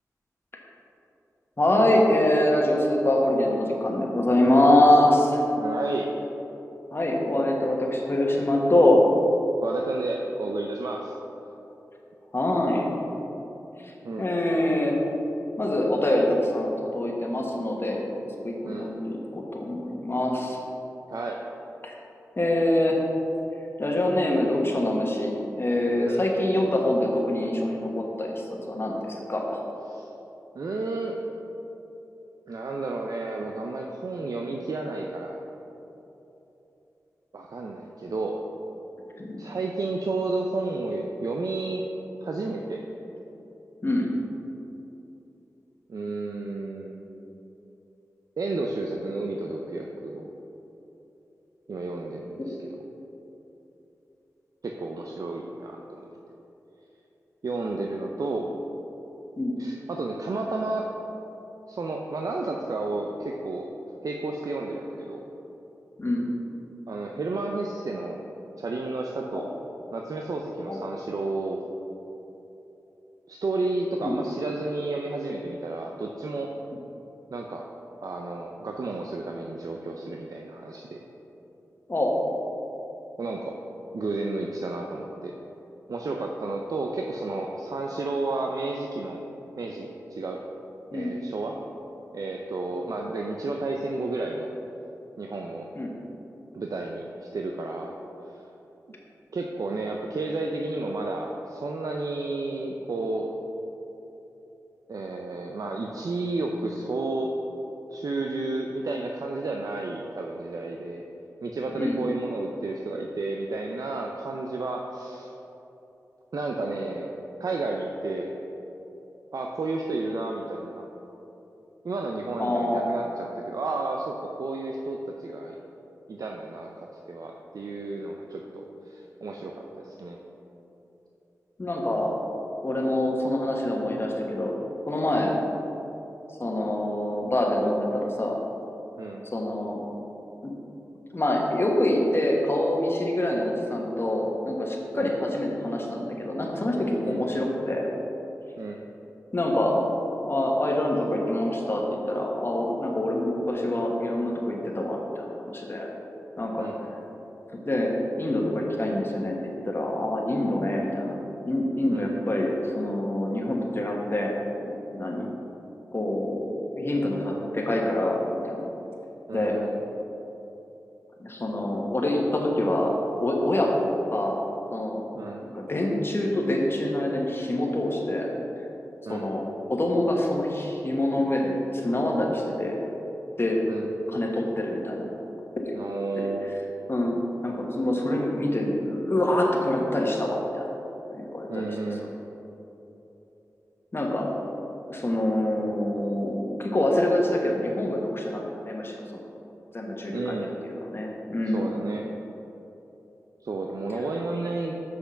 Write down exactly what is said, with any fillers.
はい、えー、ラジオスーパーホリデーのお時間でございます。はい。はい、お相手は私、豊島と、和田くんでお送りいたします。はい。うん。えー、まずお便りたくさん届いてますので、早速一個うん。読んでいこうと思います。はい。えー、ラジオネーム読書の虫、えー、うん。最近読んだ本で特に印象に残った一冊は何ですか？うーん。なんだろうね。僕あんまり本読み切らないから、わかんないけど、最近ちょうど本を読み始めて、うん。うーん、遠藤周作の海と毒薬を今読んでるんですけど、結構面白いなと思って読んでるのと、うん。あとね、たまたま、その、まあ、何冊かを結構並行して読んでるんだけど、うん。あの、ヘルマン・ヘッセの車輪の下と、夏目漱石の三四郎を、ストーリーとかあんま知らずに読み始めてみたら、どっちも、なんか、あの、学問をするために上京するみたいな話で、お、なんか、偶然の一致だなと思って、面白かったのと、結構その、三四郎は明治期の、明治違ううん。えー昭和えっと、まあ、で、日露大戦後ぐらいの日本をうん。舞台にしてるから、結構ね、やっぱ経済的にもまだそんなに、こう、えー、まあ一億総集中みたいな感じではない多分時代で、道端でこういうものを売ってる人がいて、みたいな感じは、なんかね、海外に行って、あ、こういう人いるな、みたいな。今の日本にはいなくなっちゃったけど、ああ、そっか、こういう人たちがいいたんだな、かつてはっていうのがちょっと面白かったですね。なんか、俺もその話で思い出したけど、この前、その、バーで飲んでたらさ、うん、その、まあ、よく行って顔見知りぐらいのおじさんと、なんかしっかりうん、初めて話したんだけど、なんかその人結構面白くて、うん、なんか、あ、アイルランドとか行きましたって言ったら、あ、なんか俺も昔はいろんなとこ行ってたわ、みたいな話で、なんか、うん、で、インドとか行きたいんですよねって言ったら、ああ、インドね、みたいな。イン、インドやっうん、ぱり、その、日本と違って、何こう、貧富の差でかいから、みたいな。で、うん、その、俺行った時は、お、親が、その、うん、なんか電柱と電柱の間に紐通して、その、子供がその紐の上で綱渡りしてて、で、うん、金取ってるみたいな。おで、ー、うん、なんか、その、それ見て、うわーって食らったりしたわ、みたいな言われうたりしてさ。ん、なんか、その、結構忘れがちだけど、日本が特殊なんだよね、むしろその、全部中流階級っうん、ていうのはね。うん。そうだね。そうだ、物乞いもいない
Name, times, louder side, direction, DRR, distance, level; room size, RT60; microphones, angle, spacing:
voice 1, 1.6-5.4 6.9-9.0 12.3-12.9 13.8-14.9 15.6-18.0 18.4-20.6 21.8-21.9 22.4-23.0 23.8-29.6 39.2-39.4 43.8-44.1 59.4-59.5 66.0-66.3 69.3-69.5 70.7-70.8 74.0-74.1 81.9-82.2 90.9-91.1 95.7-95.9 111.7-112.0 122.4-122.9 131.6-132.2 132.6-134.5 134.9-135.3 136.4-138.4 139.3-139.8 140.4-140.5 141.1-147.9 149.3-149.8 150.2-155.2 155.5-155.9 156.4-156.7 157.7-161.2 161.4-164.3 164.6-165.3 165.9-168.7 169.3-169.6 171.2-172.9 173.2-174.4 174.7-175.1 175.4-178.3 179.1-179.4 179.7-182.8 183.4-183.6 184.1-185.1 185.6-185.7 186.2-186.3 186.9-190.7 191.1-191.7 193.9-194.3 194.9-199.2 199.7-200.4 200.6-201.6, left 1 dB, 40° left, -1 dB, 1.4 m, -25 dB
voice 2, 5.5-6.1 9.6-11.1 14.0-14.2 18.6-18.9 21.1-21.4 26.0-26.2 29.9-30.1 30.5-31.2 32.5-35.3 37.3-38.3 39.4-41.9 42.2-42.9 45.9-47.0 48.4-50.3 51.7-52.8 54.8-55.8 57.4-58.5 59.6-60.9 61.7-63.7 64.0-65.2 66.9-68.2 68.6-69.4 69.9-71.7 73.3-76.5 77.3-77.6 78.0-81.0 83.2-83.5 83.9-85.3 85.9-89.2 89.6-90.4 90.9-91.5 92.1-94.5 95.2-95.6 96.5-97.9 98.3-98.4 99.3-103.3 104.9-107.3 107.9-111.0 111.4-115.3 116.3-117.1 117.4-118.3 119.3-120.9 121.8-125.5 126.1-130.2 139.0-139.2 144.9-145.1 147.0-147.4 148.6-148.8 156.6-157.0 161.9-162.2 165.2-165.3 169.3-169.8 175.1-175.5 179.0-179.3 183.7-183.9 185.7-186.4 191.5-192.1 200.1-200.5 201.5-202.0 203.4-204.8, right 2 dB, 65° right, 1 dB, 0.6 m, -32 dB
6.2 x 5.9 x 5.6 m, 3.0 s
cardioid pair, 45°, 6 cm